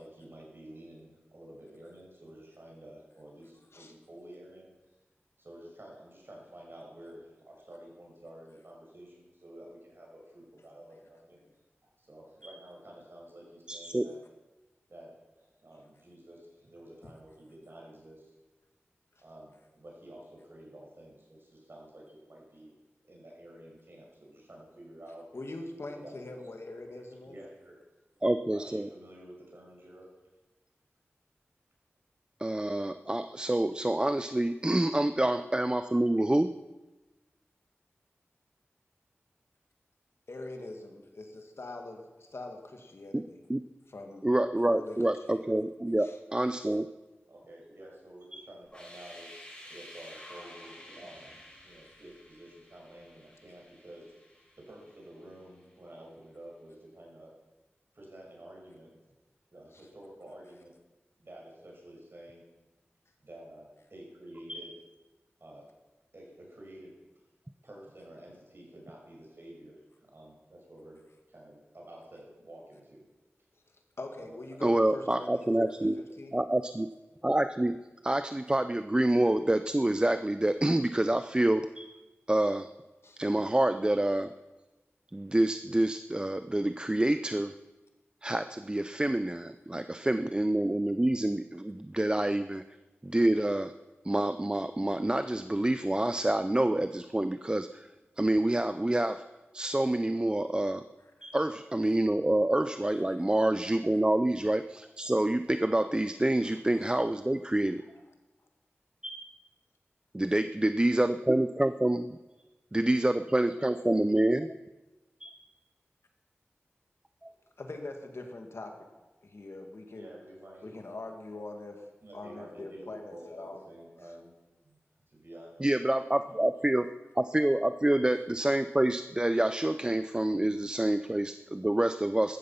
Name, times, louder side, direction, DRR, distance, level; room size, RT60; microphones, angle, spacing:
voice 1, 0.0-4.7 5.4-11.4 12.0-14.2 14.9-15.1 15.4-18.3 19.2-22.7 23.1-25.3 26.0-26.4 27.2-27.7 28.5-30.1 34.2-34.3 47.3-49.3 49.7-54.3 54.6-57.3 57.9-59.0 59.5-60.7 61.2-62.4 63.2-64.7 65.4-65.6 66.1-66.9 67.6-69.8 70.1-71.0 71.3-73.0 74.2-74.4 119.9-120.7 122.0-124.3 124.6-124.8 125.1-125.7, right 1 dB, 55° right, -1 dB, 5.9 m, -50 dB
voice 2, 10.6-11.0 11.3-11.5 17.0-17.1 25.3-27.4 40.3-43.4 43.9-44.3 44.7-45.5 46.0-46.2 59.7-59.9 74.0-76.3 83.0-83.2 101.0-101.3 106.4-106.8 117.6-118.9 119.2-120.1 120.6-121.9 122.1-123.6 124.0-124.2, left 2 dB, 70° left, 4 dB, 2.1 m, -43 dB
voice 3, 13.7-14.1 28.2-28.9 32.4-36.5 43.1-43.2 43.5-43.6 44.2-46.9 48.3-48.5 64.5-64.7 74.6-76.0 76.3-76.9 77.2-81.9 82.3-82.7 83.2-84.3 85.1-87.5 88.2-92.6 93.0-93.7 94.0-97.9 98.2-99.2 99.5-100.8 101.2-107.8 109.0-109.3 110.1-112.2 112.7-114.5 115.2-115.4 125.6-126.9 127.2-132.4, right 1 dB, 20° right, 10 dB, 0.5 m, -27 dB
sound 1, 48.6-55.5, left 1 dB, 20° left, 5.7 m, -51 dB
15.0 x 13.0 x 5.7 m, 1.1 s
wide cardioid pair, 60°, 5 cm